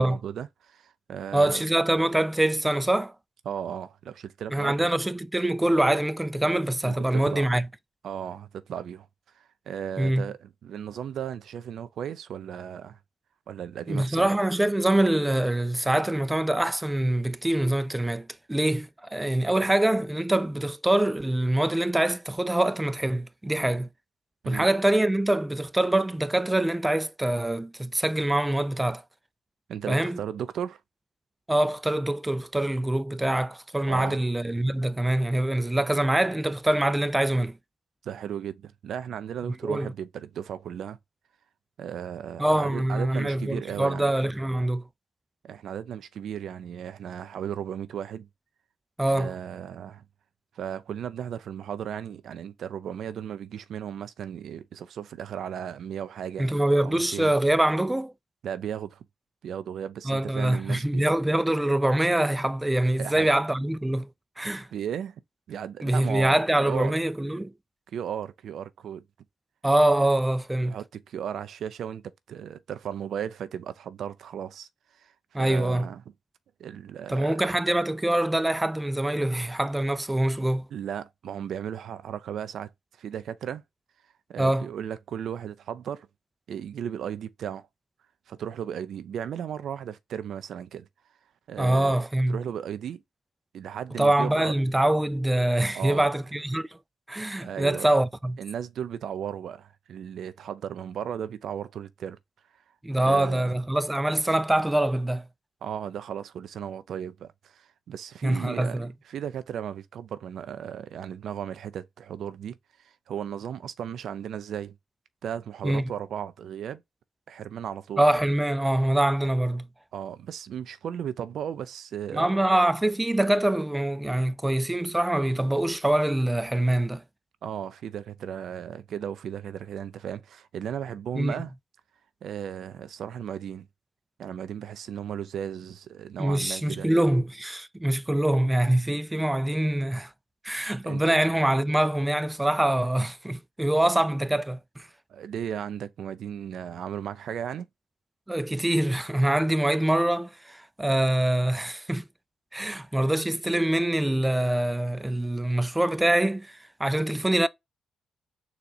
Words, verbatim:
اه الموضوع ده. اه اه. تشيل ساعة تموت عدد تعيد السنة صح؟ اه. آه، لو شلت لك احنا مواد عندنا لو شلت الترم كله عادي ممكن تكمل بس ممكن هتبقى المواد دي تطلع. معاك. اه هتطلع بيهم. آه مم. ده النظام ده انت شايف ان هو كويس ولا ولا القديم احسن؟ بصراحة أنا شايف نظام ال- الساعات المعتمدة أحسن بكتير من نظام الترمات. ليه؟ يعني أول حاجة إن أنت بتختار المواد اللي أنت عايز تاخدها وقت ما تحب، دي حاجة. والحاجة امم. التانية إن أنت بتختار برضو الدكاترة اللي أنت عايز ت- تسجل معاهم المواد بتاعتك. انت اللي فاهم؟ بتختار الدكتور؟ اه بتختار الدكتور، بتختار الجروب بتاعك، بتختار ميعاد اه ال- المادة كمان. يعني هيبقى بينزل لها كذا ميعاد، أنت بتختار الميعاد اللي أنت عايزه منه. ده حلو جدا. لا احنا عندنا دكتور واحد بيبقى للدفعة كلها. آه اه عدد أنا عددنا مش عارف برضه كبير قوي الحوار ده يعني. رخم عندكم. احنا عددنا مش كبير يعني، احنا حوالي أربعمائة واحد. اه آه فكلنا بنحضر في المحاضرة يعني يعني انت ال أربعمائة دول ما بيجيش منهم مثلا يصفصف في الاخر على مية وحاجة انتوا ما او بياخدوش ميتين. غياب عندكم؟ لا بياخدوا بياخدوا غياب، بس اه انت ده فاهم ده الناس بي... بياخدوا بياخدوا ال أربعمية هيحض... يعني ازاي ح- بيعدوا عليهم كلهم؟ بايه بيعد لا بي... ما هو بيعدي على كيو ار. أربعمية كلهم؟ كيو ار كيو ار كود. اه اه اه فهمت. بيحط الكيو ار على الشاشة وانت بت- بترفع الموبايل فتبقى اتحضرت خلاص. ف ايوه اه. ال... طب ما ممكن حد يبعت الكيو ار ده لاي حد من زمايله يحضر نفسه وهو مش جوه؟ لا ما هم بيعملوا ح- حركة بقى ساعات في دكاترة. آه، اه بيقول لك كل واحد اتحضر يجي لي بالاي دي بتاعه. فتروح له بالاي دي، بيعملها مرة واحدة في الترم مثلا كده. اه آه، تروح فهمت. له بالاي دي لحد ما وطبعا بقى اللي بيقرأ. متعود آه، يبعت اه الكيو ار ده ايوه. اتسوح خالص. الناس دول بيتعوروا بقى، اللي اتحضر من بره ده بيتعور طول الترم. ده ده ده اه. خلاص اعمال السنه بتاعته ضربت ده. آه، ده خلاص كل سنة وهو طيب بقى. بس يا في نهار ازرق. يعني في دكاترة ما بيتكبر من آه، يعني دماغهم الحتت حضور دي. هو النظام أصلا مش عندنا ازاي، تلات محاضرات مم. ورا بعض غياب، حرمان على طول. اه حلمان اه ما ده عندنا برضو. اه بس مش كل بيطبقوا بس ما اه. ما- في في دكاترة بيبقوا يعني كويسين بصراحة، ما بيطبقوش حوار الحرمان ده. آه، في دكاترة كده وفي دكاترة كده انت فاهم. اللي انا بحبهم بقى مم. آه الصراحة المعيدين. يعني المعيدين بحس ان هم لزاز نوعا ما مش مش كده. كلهم مش كلهم يعني في في معيدين انت ربنا يعينهم على دماغهم يعني بصراحة بيبقوا أصعب من الدكاترة ليه عندك معيدين آه، عملوا معاك حاجة يعني؟ كتير. أنا عندي معيد مرة آه، مرضاش يستلم مني ال- المشروع بتاعي عشان تليفوني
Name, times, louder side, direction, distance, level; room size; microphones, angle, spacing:
voice 1, 0.0-1.6 3.5-4.9 6.8-7.5 8.0-9.1 9.3-13.0 13.5-14.3 24.4-24.7 29.7-30.8 33.9-34.2 38.0-41.0 41.8-44.1 45.4-48.3 49.1-50.0 50.5-56.5 56.8-57.3 58.4-59.0 59.4-61.0 63.0-63.3 64.7-65.2 65.5-66.9 67.9-69.0 70.6-72.0 72.3-74.7 74.9-75.1 75.4-76.0 76.6-77.4 80.7-82.7 83.0-83.6 84.3-86.1 86.5-87.7 88.3-90.9 91.5-92.0 92.3-93.0 93.5-94.5 95.7-96.1 97.4-97.9 98.4-102.2 102.9-103.5 105.6-108.8 109.1-114.8 115.2-116.8 117.3-118.0 119.9-122.3 127.4-131.5 132.2-133.7 134.2-136.9 138.1-138.2 140.8-141.0 145.1-147.7, right 9 dB, 75° right, 0.4 m, -35 dB
voice 2, 1.3-3.1 4.5-7.7 10.0-10.3 13.9-23.9 24.5-29.0 29.9-30.2 31.5-37.6 39.6-39.9 42.4-44.8 49.0-49.3 56.4-58.1 60.1-64.1 64.4-64.7 65.8-67.5 69.6-70.8 75.3-75.9 77.1-80.7 84.4-84.7 91.6-92.4 94.0-96.7 97.1-98.4 102.8-105.2 108.2-108.9 115.6-115.9 118.0-119.7 122.1-127.0 131.2-131.3 136.2-140.1 140.4-144.9 148.3-152.0 152.5-157.5, right 1 dB, 15° right, 0.4 m, -24 dB
4.2 x 2.4 x 4.1 m
supercardioid pair, 55°, 0 cm